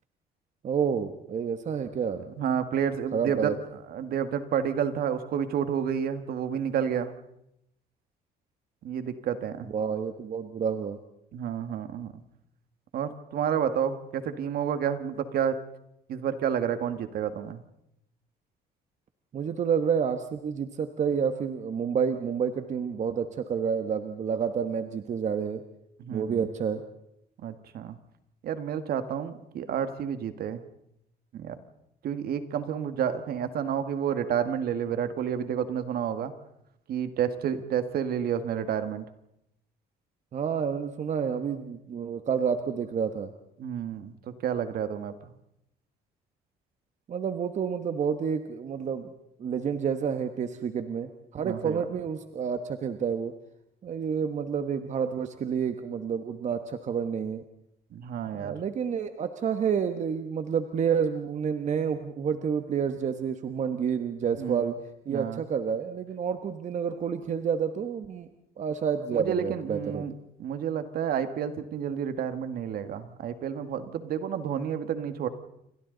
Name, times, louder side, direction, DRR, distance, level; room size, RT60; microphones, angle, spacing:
voice 1, 0.6-2.3 3.1-3.5 9.7-11.0 19.3-25.6 26.1-26.8 40.3-43.3 47.1-49.1 49.4-53.3 53.8-57.4 58.3-64.7 65.0-68.3 68.6-70.0, right 7 dB, 45° right, 8 dB, 1.3 m, -29 dB
voice 2, 2.4-3.5 3.9-7.1 8.8-9.7 11.3-12.2 12.9-15.5 16.1-17.6 26.0-26.5 27.4-28.0 28.4-30.6 31.3-31.6 32.0-36.3 36.9-39.1 43.6-45.3 51.4-51.8 57.9-58.5 64.4-64.7 65.1-65.4 69.1-70.1 70.4-75.3, right 8 dB, 65° right, 9 dB, 1.8 m, -30 dB
28.5 x 24.0 x 4.0 m, 0.80 s
cardioid pair, 110°, 17 cm